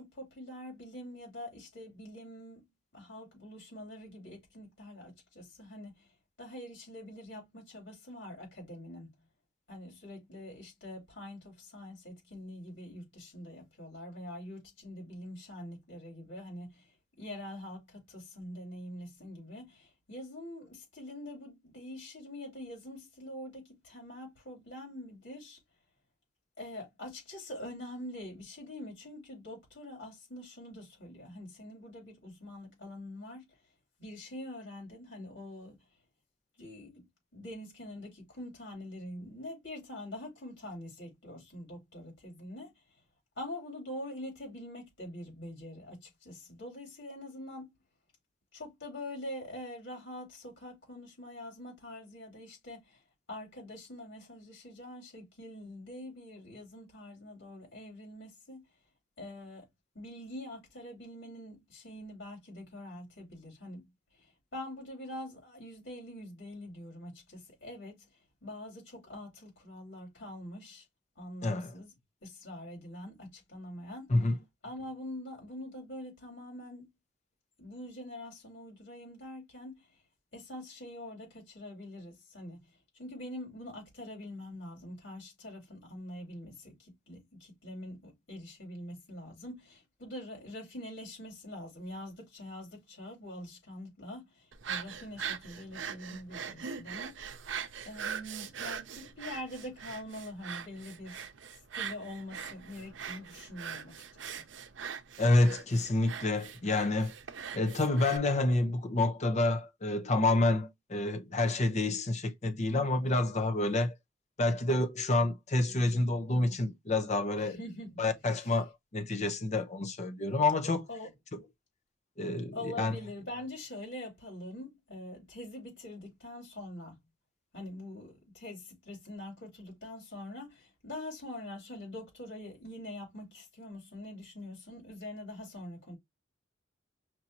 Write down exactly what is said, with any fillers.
Popüler bilim ya da işte bilim, halk buluşmaları gibi etkinliklerle açıkçası hani daha erişilebilir yapma çabası var akademinin. Hani sürekli işte Pint of Science etkinliği gibi yurt dışında yapıyorlar veya yurt içinde bilim şenlikleri gibi hani yerel halk katılsın, deneyimlesin gibi. Yazım stilinde bu değişir mi ya da yazım stili oradaki temel problem midir? E, açıkçası önemli bir şey değil mi? Çünkü doktora aslında şunu da söylüyor. Hani senin burada bir uzmanlık alanın var. Bir şey öğrendin. Hani o deniz kenarındaki kum tanelerine bir tane daha kum tanesi ekliyorsun doktora tezine. Ama bunu doğru iletebilmek de bir beceri açıkçası. Dolayısıyla en azından çok da böyle e, rahat sokak konuşma yazma tarzı ya da işte arkadaşınla mesajlaşacağın şekilde bir yazım tarzına doğru evrilmesi e, bilgiyi aktarabilmenin şeyini belki de köreltebilir. Hani ben burada biraz yüzde elli yüzde elli diyorum açıkçası. Evet, bazı çok atıl kurallar kalmış, anlamsız, evet, ısrar edilen, açıklanamayan. Hı hı. Ama bunu da, bunu da böyle tamamen bu jenerasyona uydurayım derken esas şeyi orada kaçırabiliriz. Hani çünkü benim bunu aktarabilmem lazım. Karşı tarafın anlayabilmesi, kitle, kitlemin erişebilmesi lazım. Bu da ra- rafineleşmesi lazım. Yazdıkça yazdıkça bu alışkanlıkla rafine şekilde iletebilmesi lazım. Yani bir yerde de kalmalı, hani belli bir stili olması gerektiğini düşünüyorum. Evet, kesinlikle. Yani e, tabii ben de hani bu noktada e, tamamen e, her şey değişsin şeklinde değil ama biraz daha böyle, belki de şu an tez sürecinde olduğum için biraz daha böyle bayağı kaçma neticesinde onu söylüyorum ama çok o, çok e, olabilir. Yani... Bence şöyle yapalım. E, tezi bitirdikten sonra, hani bu tez stresinden kurtulduktan sonra, daha sonra şöyle doktorayı yine yapmak istiyor musun? Ne düşünüyorsun? Üzerine daha sonra konu.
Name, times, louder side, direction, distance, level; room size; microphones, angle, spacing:
voice 1, 0.0-2.6 2.9-6.1 6.4-9.1 9.7-16.9 17.2-25.6 26.6-33.5 34.0-35.8 36.6-37.0 37.3-42.7 43.4-47.7 48.5-53.0 53.3-58.7 59.2-59.6 59.9-63.9 64.2-64.3 64.5-68.1 68.4-70.8 71.2-71.9 72.2-74.1 74.6-76.9 77.6-79.9 80.3-82.6 82.9-97.3 97.8-101.3 101.7-104.4 117.3-117.9 118.4-118.5 120.9-121.1 122.5-127.0 127.5-136.0, left 1 dB, 75° left, 3.2 m, -44 dB
sound 1, 94.5-108.2, right 7 dB, 75° right, 0.6 m, -42 dB
voice 2, 105.2-107.1 107.5-113.9 114.4-117.6 118.0-120.8 122.2-122.9, left 2 dB, 40° left, 0.7 m, -28 dB
6.0 x 2.7 x 2.9 m
head